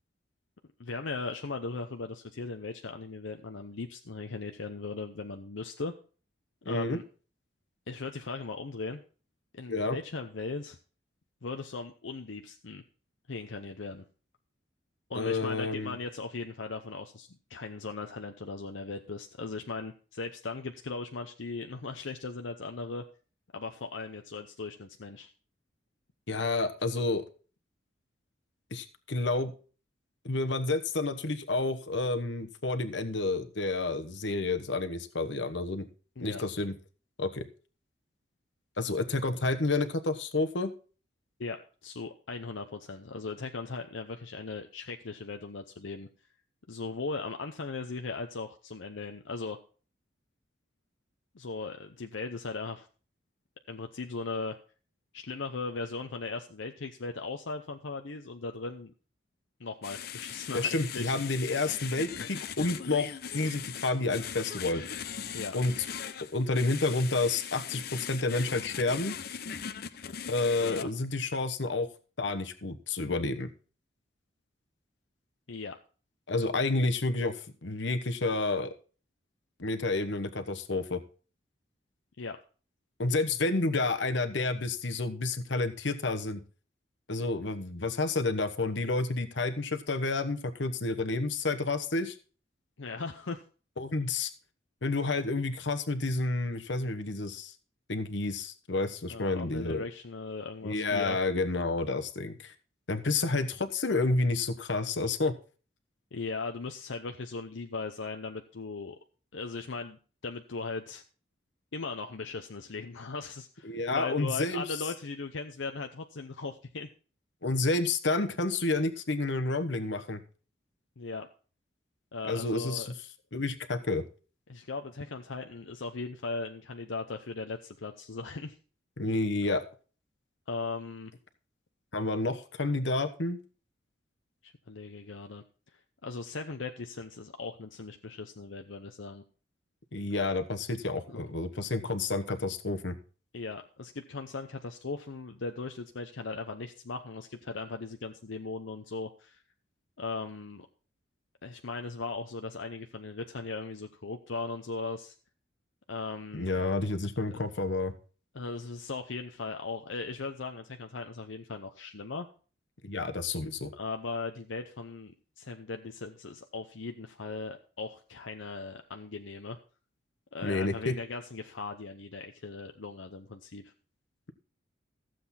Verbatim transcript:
Wir haben ja schon mal darüber diskutiert, in welcher Anime-Welt man am liebsten reinkarniert werden würde, wenn man müsste. Ähm, Mhm. Ich würde die Frage mal umdrehen. In Ja. welcher Welt würdest du am unliebsten reinkarniert werden? Und ich meine, da geht man Ähm, jetzt auf jeden Fall davon aus, dass du kein Sondertalent oder so in der Welt bist. Also ich meine, selbst dann gibt es, glaube ich, manche, die nochmal schlechter sind als andere, aber vor allem jetzt so als Durchschnittsmensch. ja, also ich glaube, man setzt dann natürlich auch ähm, vor dem Ende der Serie des Animes quasi an. Also nicht, Ja. dass wir. Okay. Also Attack on Titan wäre eine Katastrophe. Ja, zu hundert Prozent. Also Attack on Titan ja wirklich eine schreckliche Welt, um da zu leben. Sowohl am Anfang der Serie als auch zum Ende hin. Also so, äh, die Welt ist halt einfach im Prinzip so eine schlimmere Version von der ersten Weltkriegswelt außerhalb von Paradies und da drin nochmal beschissener Ja, stimmt. Die eigentlich. haben den Ersten Weltkrieg und noch riesige Titanen, die einen fressen wollen. Ja, Und unter dem Hintergrund, dass achtzig Prozent der Menschheit sterben, äh, ja, sind die Chancen auch da nicht gut zu überleben. ja. Also eigentlich wirklich auf jeglicher Metaebene eine Katastrophe. Ja, Und selbst wenn du da einer der bist, die so ein bisschen talentierter sind, also w- was hast du denn davon? Die Leute, die Titanshifter werden, verkürzen ihre Lebenszeit drastisch. ja. Und wenn du halt irgendwie krass mit diesem, ich weiß nicht mehr, wie dieses Ding hieß, du weißt, was ich meine, diese, Omnidirectional, irgendwas. ja, genau das Ding. Dann bist du halt trotzdem irgendwie nicht so krass. Also, Ja, du müsstest halt wirklich so ein Levi sein, damit du, also ich meine, damit du halt immer noch ein beschissenes Leben hast. ja, Weil und du halt alle Leute, selbst, die du kennst, werden halt trotzdem draufgehen. und selbst dann kannst du ja nichts gegen einen Rumbling machen. Ja. Äh, Also es also ist wirklich Kacke. ich glaube, Attack on Titan ist auf jeden Fall ein Kandidat dafür, der letzte Platz zu sein. Ja. Ähm, Haben wir noch Kandidaten? Ich überlege gerade. Also Seven Deadly Sins ist auch eine ziemlich beschissene Welt, würde ich sagen. Ja, da passiert ja auch, also passieren konstant Katastrophen. Ja, es gibt konstant Katastrophen, der Durchschnittsmensch kann halt einfach nichts machen. Es gibt halt einfach diese ganzen Dämonen und so. Ähm, Ich meine, es war auch so, dass einige von den Rittern ja irgendwie so korrupt waren und sowas. Ähm, Ja, hatte ich jetzt nicht mehr im Kopf, aber also es ist auf jeden Fall auch, äh, ich würde sagen, Attack on Titan ist auf jeden Fall noch schlimmer. ja, das sowieso. Aber die Welt von Seven Deadly Sins ist auf jeden Fall auch keine angenehme. Äh, Nee, Einfach wegen der nee. ganzen Gefahr, die an jeder Ecke lungert im Prinzip.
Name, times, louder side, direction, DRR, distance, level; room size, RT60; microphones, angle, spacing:
voice 1, 0.8-6.0 6.6-7.0 7.9-9.0 9.5-10.8 11.4-12.8 13.3-14.1 15.1-23.0 23.5-25.3 36.2-36.4 41.4-46.1 46.7-49.6 51.3-52.9 53.7-54.6 55.1-58.9 59.6-61.2 65.3-65.6 70.6-70.9 75.5-75.8 82.2-82.4 92.8-93.4 99.1-101.2 106.1-109.0 109.3-111.0 111.7-116.9 121.0-121.3 122.1-122.9 124.5-128.5 130.5-131.1 134.4-135.4 135.7-139.2 141.1-141.2 143.3-149.4 150.0-150.7 151.4-155.1 155.9-156.6 157.3-157.4 158.3-162.3 163.8-169.6 170.3-173.7, left 3 dB, 85° left, 6 dB, 0.7 m, -38 dB
voice 2, 6.6-7.0 9.7-10.0 15.1-16.0 26.3-27.2 28.7-29.5 30.2-35.9 36.2-36.7 37.2-37.4 38.8-40.7 60.5-64.8 65.5-65.7 66.2-69.2 70.3-71.9 72.2-73.5 76.3-78.7 79.6-81.0 83.0-86.4 87.1-92.2 93.8-94.3 94.8-97.5 97.9-99.8 100.6-102.5 102.9-105.3 113.6-114.6 117.4-120.2 122.3-122.9 123.3-124.0 129.0-129.6 131.9-133.4 139.9-143.0 156.3-157.9 162.8-163.7 170.4-170.9, left 3 dB, 70° left, 8 dB, 1.1 m, -30 dB
sound 1, 59.8-70.8, left 8 dB, 55° left, 0.6 m, -40 dB
14.5 x 7.7 x 4.2 m, 0.38 s
head